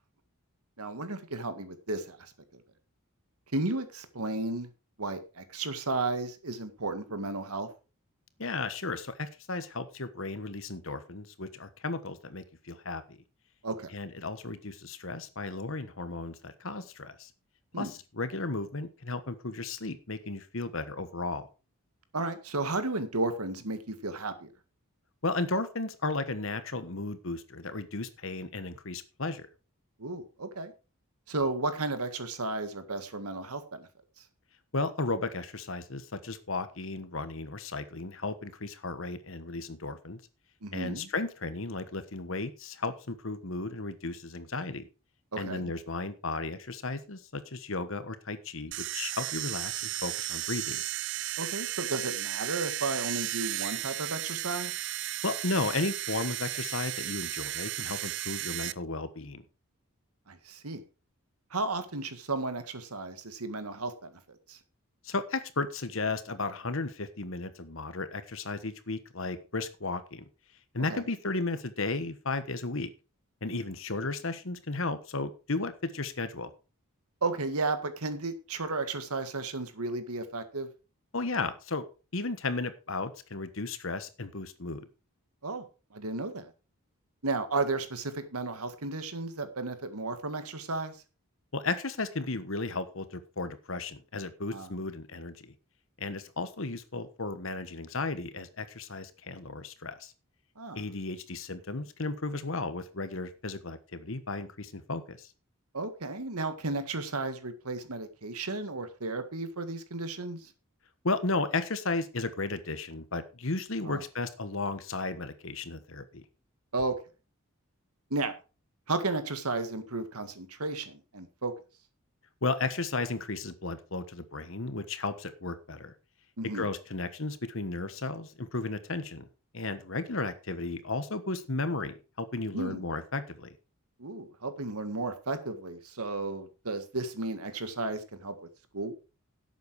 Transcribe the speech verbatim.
Now, I wonder if you could help me with this aspect of it. Can you explain why exercise is important for mental health? Yeah, sure. So exercise helps your brain release endorphins, which are chemicals that make you feel happy. Okay. And it also reduces stress by lowering hormones that cause stress. Hmm. Plus, regular movement can help improve your sleep, making you feel better overall. All right. So, how do endorphins make you feel happier? Well, endorphins are like a natural mood booster that reduce pain and increase pleasure. Ooh, okay. So, what kind of exercise are best for mental health benefits? Well, aerobic exercises such as walking, running, or cycling help increase heart rate and release endorphins. And Hmm. strength training, like lifting weights, helps improve mood and reduces anxiety. And then Okay. there's mind body exercises such as yoga or Tai Chi, which help you relax and focus on breathing. Okay. So, does it matter if I only do one type of exercise? Well, no, any form of exercise that you enjoy can help improve your mental well being. I see. How often should someone exercise to see mental health benefits? So, experts suggest about one hundred fifty minutes of moderate exercise each week, like brisk walking. And that could Okay. be thirty minutes a day, five days a week. And even shorter sessions can help, so do what fits your schedule. Okay, yeah, but can the shorter exercise sessions really be effective? Oh, yeah, so even ten minute bouts can reduce stress and boost mood. Oh, I didn't know that. Now, are there specific mental health conditions that benefit more from exercise? Well, exercise can be really helpful to, for depression as it boosts Uh, mood and energy. And it's also useful for managing anxiety as exercise can lower stress. ah, A D H D symptoms can improve as well with regular physical activity by increasing focus. okay. Now, can exercise replace medication or therapy for these conditions? Well, no, exercise is a great addition, but usually works Oh, best alongside medication and therapy. okay. Now, how can exercise improve concentration and focus? Well, exercise increases blood flow to the brain, which helps it work better. It Hmm. grows connections between nerve cells, improving attention. And regular activity also boosts memory, helping you learn Hmm. more effectively. Ooh, helping learn more effectively. So, does this mean exercise can help with school?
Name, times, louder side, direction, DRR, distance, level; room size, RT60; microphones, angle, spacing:
voice 1, 0.8-2.6 3.5-4.7 5.0-7.7 13.6-13.9 17.7-17.9 22.1-24.5 30.0-30.7 31.3-33.9 40.6-41.1 45.3-45.7 51.4-54.8 60.3-60.8 61.5-64.2 64.5-64.6 70.9-71.1 73.5-73.6 77.2-80.7 85.4-85.7 85.9-86.5 87.2-91.0 94.5-94.7 100.6-100.8 105.7-110.4 113.8-114.0 116.7-117.0 118.1-118.4 118.9-121.5 126.4-126.7 132.5-132.8 134.0-138.3 138.7-138.9, right 3 dB, 85° right, 10 dB, 1.8 m, -33 dB
voice 2, 8.4-13.2 13.9-17.3 17.8-21.5 25.2-29.5 34.7-40.2 40.7-44.9 45.4-50.8 55.2-59.4 65.0-70.2 70.7-72.9 73.4-76.5 81.1-81.9 82.1-84.9 91.5-95.5 96.0-100.1 100.7-105.3 111.0-116.2 122.4-125.9 126.5-129.3 129.5-133.5, left 3 dB, 60° left, 12 dB, 1.3 m, -34 dB
sound 1, 48.7-58.7, right 15 dB, 55° right, 0.5 m, -34 dB
11.5 x 8.2 x 4.7 m, 0.32 s
head